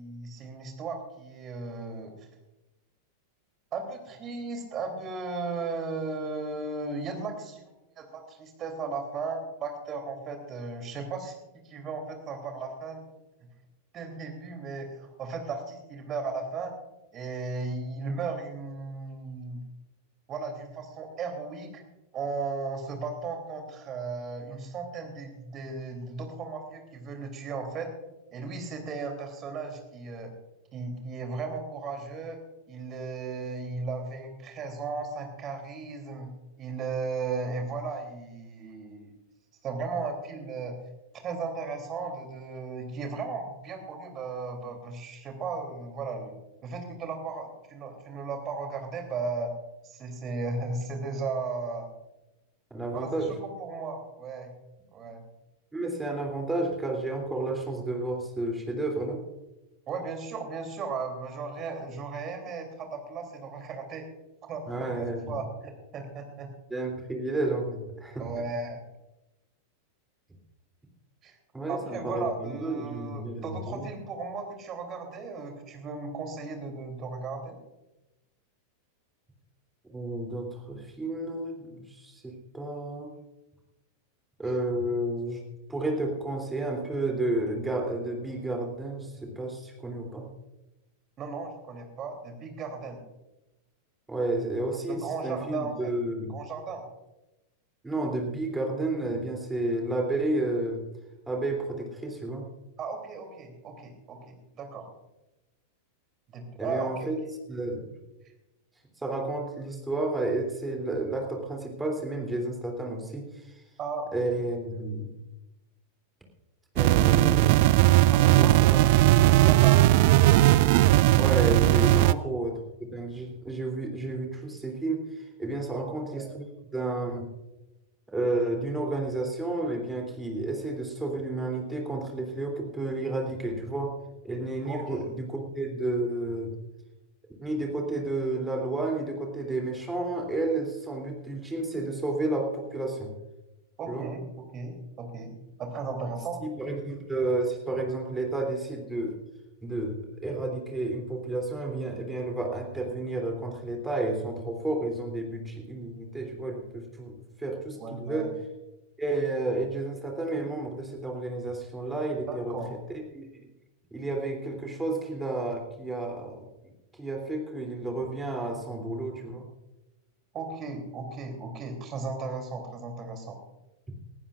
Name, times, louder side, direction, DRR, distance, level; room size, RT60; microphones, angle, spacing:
voice 1, 0.0-2.1 3.7-7.7 8.0-11.3 11.6-13.0 13.9-16.7 17.1-19.6 20.3-21.7 22.1-27.9 28.3-30.3 30.7-32.4 32.7-36.3 36.6-39.1 39.6-40.7 41.2-46.3 46.6-49.5 49.8-51.9 52.9-53.1 53.4-54.5 54.9-55.2 59.9-64.0 64.5-65.4 65.9-66.5 68.2-68.8 71.2-71.4 71.7-77.6 91.2-93.0 94.7-95.9 96.3-96.8 102.8-104.9 106.3-107.1 113.8-114.2 118.0-120.5 121.9-122.2 125.7-126.4 134.6-135.1 143.8-145.3 145.6-146.4 157.8-158.3 162.3-162.7 170.3-173.4, right 4 dB, 30° right, 4 dB, 3.2 m, -36 dB
voice 2, 52.7-53.3 55.7-59.2 64.7-65.4 66.7-68.3 71.5-73.9 79.9-83.1 84.4-85.4 85.7-90.3 94.1-96.3 97.8-100.8 101.3-102.4 106.6-107.2 107.5-107.9 109.0-113.6 114.1-115.1 116.7-117.6 118.3-118.8 121.2-122.5 122.9-127.3 128.1-133.9 134.2-136.5 137.4-143.1 143.9-144.1 146.4-149.2 149.6-157.1 157.4-158.3 159.0-162.6 162.9-163.5 163.9-166.4 167.0-169.5, right 2 dB, 10° right, 1 dB, 3.2 m, -31 dB
sound 1, 116.8-122.1, right 17 dB, 50° right, 0.4 m, -18 dB
20.0 x 15.0 x 2.5 m, 0.99 s
figure-of-eight pair, 90°, 0 cm